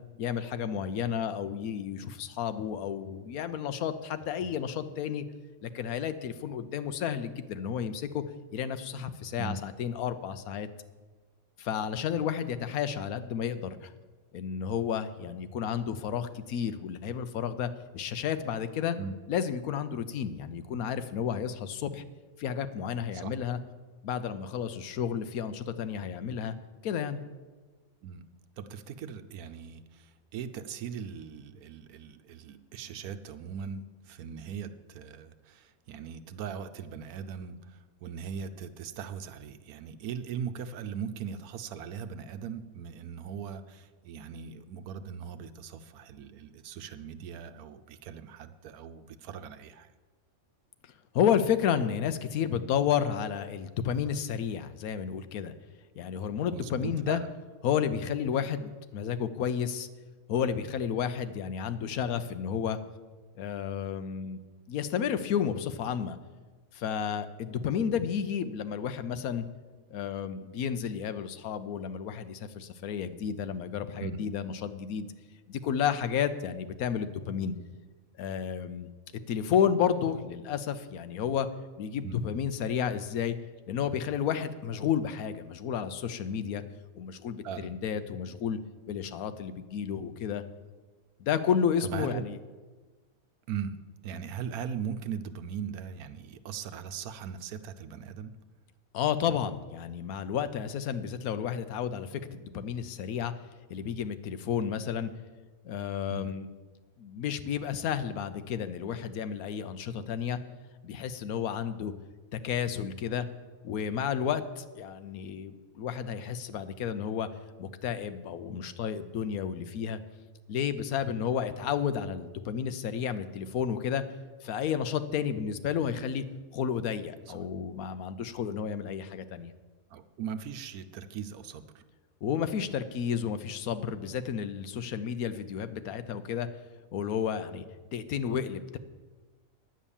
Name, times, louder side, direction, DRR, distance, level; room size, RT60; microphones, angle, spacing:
voice 1, 0.2-5.2 5.6-8.2 8.5-10.7 11.6-13.9 14.3-19.0 19.3-22.0 22.4-23.6 24.0-26.5 26.8-27.2 51.1-55.5 56.0-57.2 57.6-59.9 60.3-62.8 63.4-64.4 64.7-66.2 66.7-69.4 69.9-75.1 75.5-77.5 78.2-78.9 79.3-81.5 81.8-83.4 83.7-86.6 87.0-88.6 88.9-90.4 91.2-92.4 98.9-103.3 103.7-105.1 105.6-106.5 107.0-110.4 110.8-111.9 112.3-113.3 113.6-117.3 117.6-120.0 120.5-124.0 124.4-126.2 126.5-129.5 132.2-136.5 136.9-137.6 137.9-138.8, left 8 dB, 80° left, 11 dB, 1.2 m, -31 dB
voice 2, 9.4-9.7 19.0-19.2 23.1-23.3 28.0-28.2 28.6-49.9 56.5-57.3 74.0-74.2 82.0-82.2 87.4-87.8 91.8-92.2 93.5-93.8 94.0-98.3 106.1-106.3 127.3-127.4 129.9-131.8, right 7 dB, 85° right, 10 dB, 1.2 m, -39 dB
10.0 x 8.4 x 7.2 m, 1.3 s
omnidirectional pair, 1.5 m